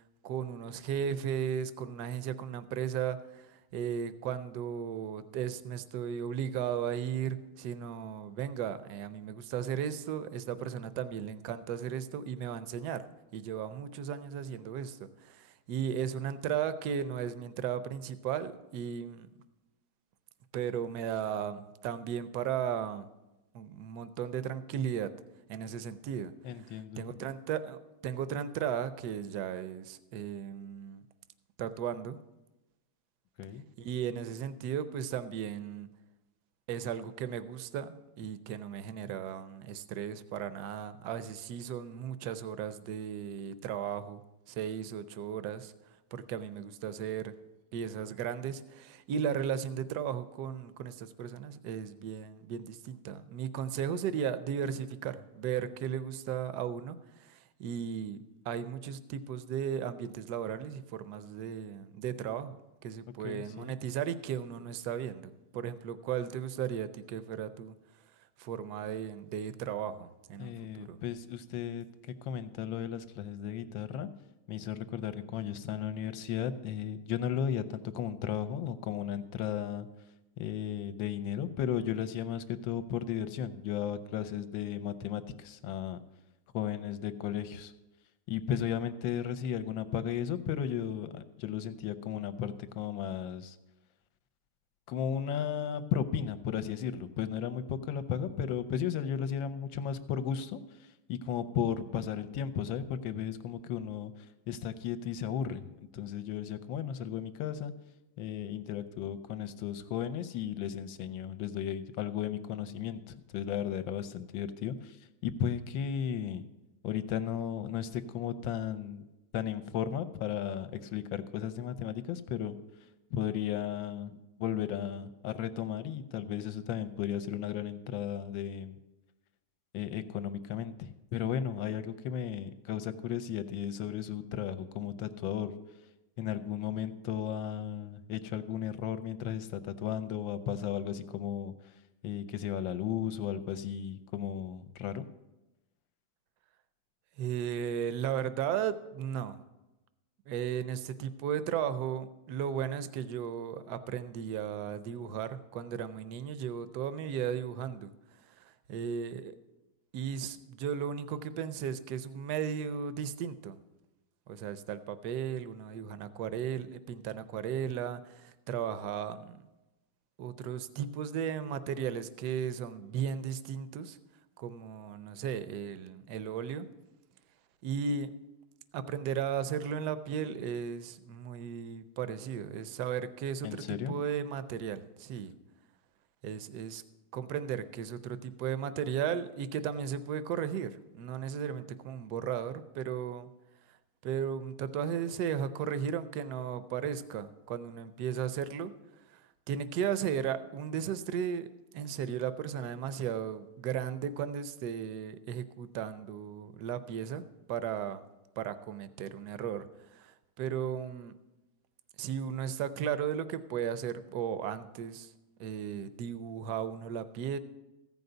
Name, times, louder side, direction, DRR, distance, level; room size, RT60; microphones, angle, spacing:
voice 1, 0.2-13.0 13.3-19.3 20.5-23.1 23.5-25.1 25.5-26.3 26.6-31.0 31.6-32.2 33.8-35.9 36.7-44.2 44.5-45.7 46.1-47.3 47.7-58.2 58.4-62.6 62.8-67.7 68.4-71.0 147.2-149.4 150.3-157.9 158.3-159.4 159.9-163.6 164.3-169.4 170.2-174.0 174.4-176.7 177.6-178.1 178.7-185.3 186.2-186.8 187.1-193.3 194.0-198.7 199.1-199.2 199.5-201.5 201.7-208.0 208.4-209.7 209.9-211.1 212.0-215.1 215.4-217.4, right 8 dB, 70° right, 13 dB, 1.0 m, -35 dB
voice 2, 26.4-27.2 33.4-33.6 63.2-63.7 70.4-74.1 74.5-79.9 80.4-86.0 86.5-87.7 88.3-93.6 94.9-100.6 101.1-104.1 104.5-107.7 108.2-115.0 115.2-116.5 116.8-119.0 119.3-122.6 123.1-128.7 129.7-135.5 136.2-141.5 142.0-145.1 183.4-184.0, left 9 dB, 75° left, 12 dB, 1.3 m, -35 dB
14.5 x 5.4 x 7.8 m, 1.0 s
omnidirectional pair, 2.3 m